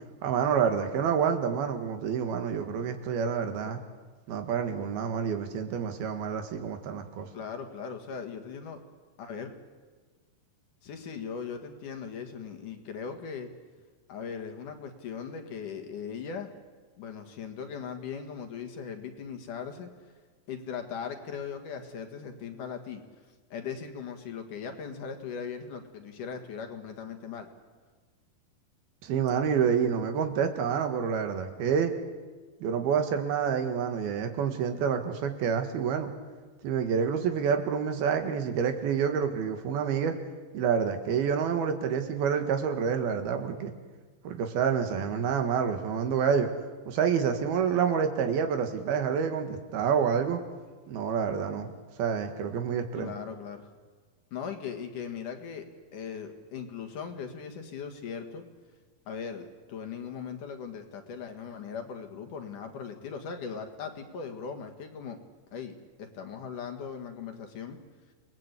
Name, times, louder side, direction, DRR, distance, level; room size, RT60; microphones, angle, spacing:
voice 1, 0.2-3.8 4.3-7.3 29.0-31.9 32.6-36.1 36.6-40.1 40.5-43.7 44.3-46.5 46.9-50.4 50.9-51.7 52.0-53.1, right 7 dB, 80° right, 6 dB, 3.7 m, -28 dB
voice 2, 7.3-8.8 9.2-9.5 10.8-13.5 14.1-16.5 17.0-19.9 20.5-23.0 23.5-27.5 53.0-53.7 54.3-55.6 55.9-58.4 59.1-65.2 65.5-67.8, left 6 dB, 60° left, 5 dB, 3.2 m, -39 dB
29.0 x 20.0 x 8.3 m, 1.4 s
omnidirectional pair, 4.3 m